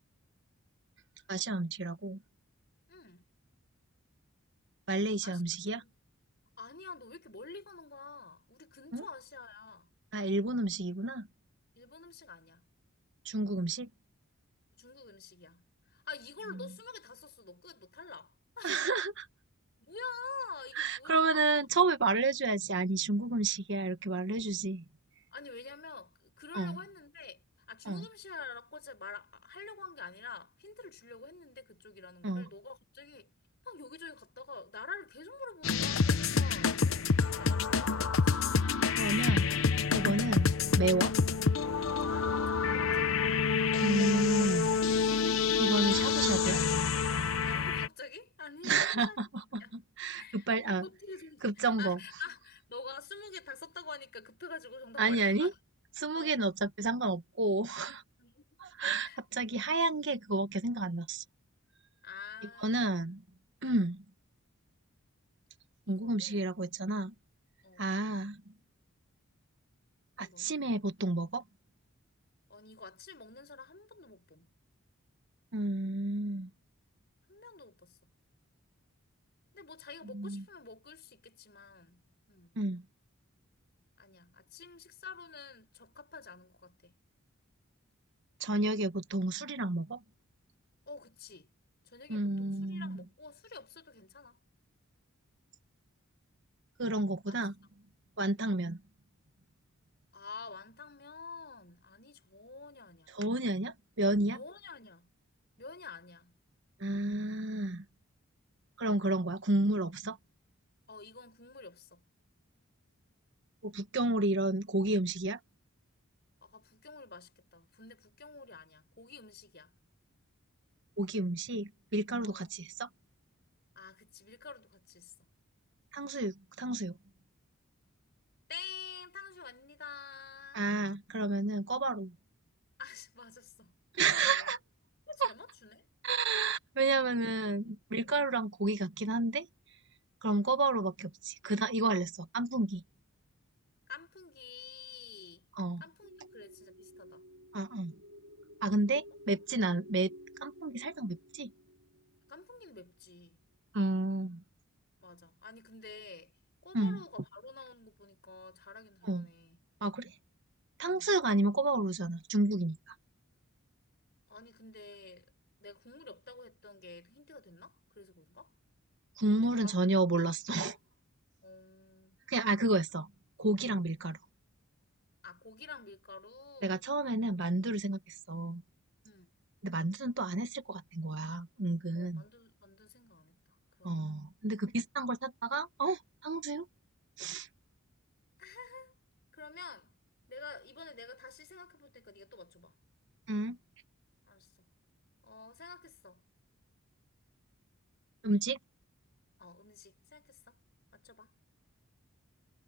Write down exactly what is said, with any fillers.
아시아 음식이라고? 응. 말레이시아 아시, 음식이야? 아니야, 너 왜 이렇게 멀리 가는 거야? 우리 응? 근처 아시아야. 아, 일본 음식이구나. 일본 음식 아니야. 중국 음식? 중국 음식이야. 아, 이걸로 너 음. 스무 개 다 썼어. 너 끝, 너 탈락. 뭐야, 이게 그러면은 뭐야. 처음에 말을 해줘야지. 아니, 중국 음식이야. 이렇게 말을 해주지. 아니, 왜냐면, 그- 어, 그러려고 했는데, 아, 중국 어, 음식이라고 이제 말하려고 한 게 아니라 힌트를 주려고 했는데, 그쪽이라는 거를. 어. 너가 갑자기 막 여기저기 갔다가 나라를 계속 물어보는 거야. 그러니까, 그러면 이거는 매워? 짭짤하지. 음, 이거는 샤브샤브야? 어, 갑자기? 아니, 샤브샤브. 급발, 아, 어떻게 좀, 아, 급정거. 너가 스무 개 다 썼다고 하니까 급해가지고 정답 아니, 말했구나. 아니. 스무 어. 개는 어차피 상관없고, 갑자기 하얀 게 그거밖에 생각 안 났어. 아, 이거는, 음, 중국 이거는, 음식이라고 했잖아. 어, 아, 이거는? 아침에 보통 먹어? 아니, 이거 아침에 먹는 사람 한 번도 못 봄. 음, 한 명도 못 봤어. 근데 뭐 자기가 먹고 음, 싶으면 먹을 수 있겠지만, 음, 음. 아니야. 아침 식사로는 적합하지 않은 것 같아. 저녁에 보통 술이랑 먹어? 어, 그치. 저녁에 보통 술이랑 음, 먹고 술이 없어도 괜찮아. 그런 거구나. 맛있어. 어. 완탕면. 아, 완탕면? 아니, 전혀 아니야. 저온이 아니야? 면이야? 전혀 아니야. 면이 아니야. 아, 그럼 그런 거야? 국물 없어? 어, 이건 국물이 없어. 뭐 북경오리 이런 고기 음식이야? 아까 북경오리 맛있겠다. 근데 북경오리 아니야. 고기 음식이야. 고기 음식? 밀가루도 어. 같이 했어? 아, 그치. 밀가루도 같이 있어. 탕수육, 탕수육. 땡! 탕수육 아닙니다. 아, 그러면은 꿔바로. 아, 맞았어. 오, 잘 맞추네? 왜냐면은 밀가루랑 고기 같긴 한데 그럼 꿔바로밖에 없지. 그다 이거 알렸어. 깐풍기. 깐풍기. 어, 깐풍기, 그래, 진짜 비슷하다. 아, 어. 아 근데 맵진 않, 맵 깐풍기 살짝 맵지? 깐풍기는 맵지. 음, 맞아. 아니, 근데 응, 꿔바로우가 바로 나오는 거 보니까 잘하긴 어. 잘하네. 아 그래? 탕수육 아니면 꿔바로우잖아. 중국이니까. 아니, 근데 내가 국물이 없다고 했던 게 힌트가 됐나? 그래서 그런가? 근데 국물은 바로, 전혀 몰랐어. 어, 그냥 아 그거였어. 고기랑 밀가루. 아, 고기랑 내가 밀가루? 처음에는 만두를 생각했어. 응. 근데 만두는 또 안 했을 것 같은 거야. 어, 은근. 만두, 만두 생각 안 했다. 그러네. 어. 근데 그 비슷한 걸 찾다가 어? 탕수육? 그러면 내가, 이번에 내가 다시 생각해 볼 테니까 네가 또 맞춰봐. 응. 알았어. 어, 생각했어. 음식? 어, 음식 생각했어. 맞춰봐.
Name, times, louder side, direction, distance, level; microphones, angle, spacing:
voice 1, 1.3-2.2 4.9-5.8 8.9-9.0 10.1-11.3 13.2-13.9 18.6-19.3 20.7-24.8 26.5-26.8 27.9-28.0 32.2-32.5 39.0-39.5 39.9-41.1 43.8-44.8 45.6-46.6 48.6-49.3 49.5-50.8 51.4-52.0 55.0-55.5 56.0-58.0 58.6-61.2 62.6-63.2 63.6-64.0 65.9-67.1 67.8-68.4 70.2-71.4 75.5-76.5 80.1-80.4 82.6-82.8 88.4-90.0 92.1-93.0 96.8-97.5 98.2-98.8 103.1-104.4 106.8-107.8 108.8-110.2 113.6-115.4 121.0-122.9 125.9-127.0 130.5-132.1 133.9-134.6 135.2-135.3 136.0-139.5 140.2-142.8 145.5-145.8 147.5-147.9 148.6-150.1 150.4-151.5 153.7-154.4 156.7-157.0 159.0-159.3 159.8-160.1 160.8-162.9 169.2-170.8 172.3-173.1 173.4-174.2 176.6-178.6 179.6-182.2 183.8-186.7 187.2-187.5 193.3-193.6 198.2-198.6, right 2 dB, 55° right, 1.2 m, -31 dB
voice 2, 2.9-3.2 5.2-5.4 5.8-5.9 6.6-9.9 11.8-12.7 14.8-15.7 15.9-18.8 19.8-21.6 25.3-27.4 27.7-33.3 33.7-38.5 42.1-43.3 47.4-49.8 50.2-55.6 56.1-56.4 58.2-58.4 59.0-59.2 62.0-63.0 63.6-63.8 65.9-66.4 67.6-68.0 70.2-70.7 72.5-74.5 77.3-78.1 79.5-82.5 84.0-87.0 90.9-91.5 91.8-94.4 97.3-97.4 98.2-98.5 100.1-103.1 104.3-105.1 105.6-106.4 110.9-112.0 116.4-119.7 122.2-122.5 123.8-125.3 128.5-130.6 132.8-133.7 134.0-134.5 135.1-135.9 137.2-137.7 138.0-138.2 143.9-145.5 145.8-147.2 149.3-149.4 152.3-153.4 155.0-156.3 156.6-159.6 160.8-161.1 164.3-165.3 165.6-168.5 169.3-169.8 170.2-170.4 171.4-172.2 172.7-172.9 173.7-173.9 175.2-176.9 179.0-179.3 181.9-183.4 183.8-184.1 188.4-188.9 189.3-189.9 190.3-192.7 194.2-194.7 195.2-196.2 199.4-200.6 200.9-201.3, left 5 dB, 45° left, 7.1 m, -48 dB
sound 1, 35.6-47.9, left 5 dB, 70° left, 0.8 m, -28 dB
sound 2, 146.0-152.5, equal, 75° right, 5.5 m, -54 dB
head